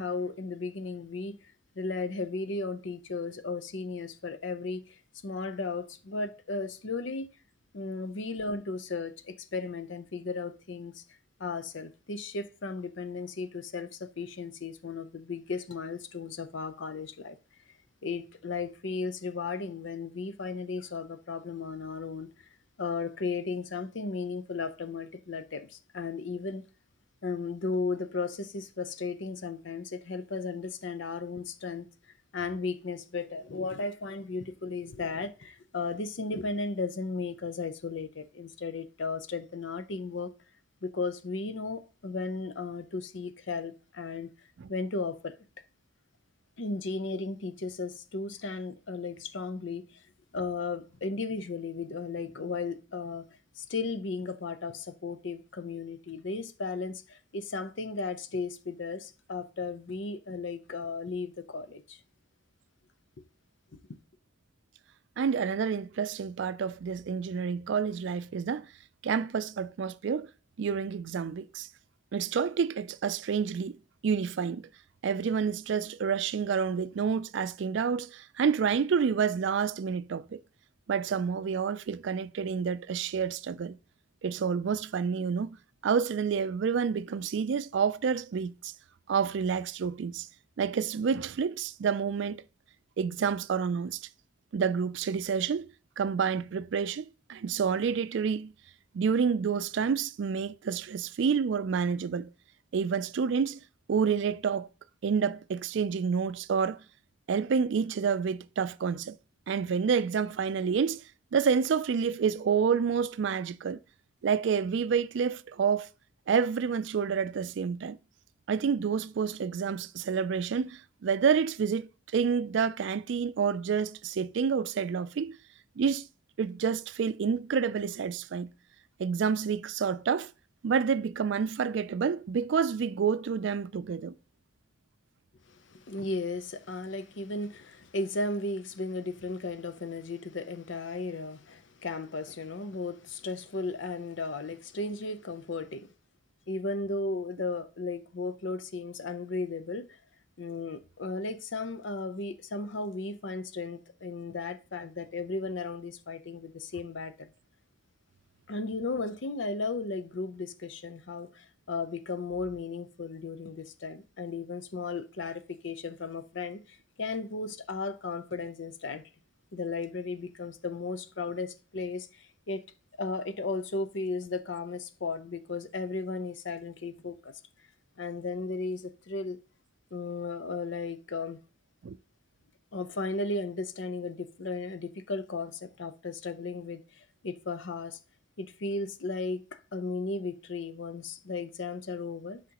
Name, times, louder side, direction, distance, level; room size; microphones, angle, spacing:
voice 1, 0.0-1.4 1.8-5.0 5.2-7.3 7.7-11.0 11.4-17.4 18.0-22.3 22.8-26.6 27.2-31.9 32.3-40.3 40.8-44.3 44.7-45.4 46.6-50.0 50.3-53.3 53.6-62.0 63.7-63.8 135.5-145.9 146.5-150.0 150.4-157.3 158.5-169.0 169.5-172.6 173.0-177.3 178.0-179.4 179.9-181.4 182.7-188.0 188.4-192.4, left 3 dB, 65° left, 0.6 m, -35 dB
voice 2, 65.2-68.7 69.0-70.3 70.6-71.7 72.1-73.7 74.0-74.7 75.0-80.4 80.9-83.8 84.2-85.5 85.8-88.7 89.1-90.3 90.6-92.4 93.0-94.1 94.5-95.7 96.0-97.0 97.3-98.5 98.9-102.3 102.7-103.6 103.9-104.7 105.0-106.8 107.3-109.2 109.5-111.0 111.3-113.8 114.2-115.9 116.3-118.0 118.5-121.9 122.1-125.4 125.8-126.1 126.4-128.5 129.0-130.3 130.6-134.1 181.8-182.0, right 6 dB, 65° right, 0.3 m, -28 dB
12.0 x 5.0 x 2.9 m
head